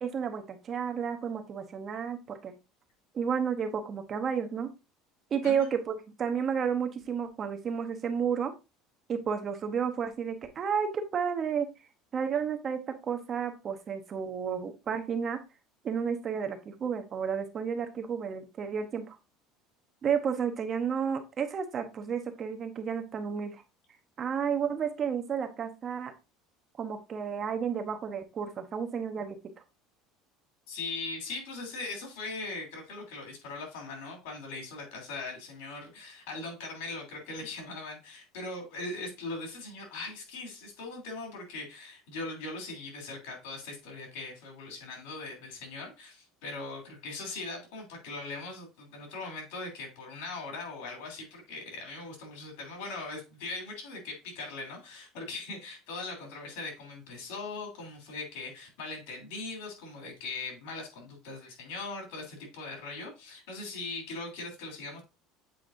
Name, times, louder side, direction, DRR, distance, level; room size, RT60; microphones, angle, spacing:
voice 1, 0.0-2.5 3.1-4.7 5.3-8.5 9.1-11.7 12.1-15.4 15.8-19.2 20.0-23.6 24.2-26.1 26.8-29.4, right 7 dB, 35° right, 7 dB, 0.9 m, -31 dB
voice 2, 30.7-65.0, left 3 dB, 85° left, 1 dB, 3.0 m, -40 dB
7.8 x 4.8 x 2.6 m, 0.27 s
cardioid pair, 135°, 0 cm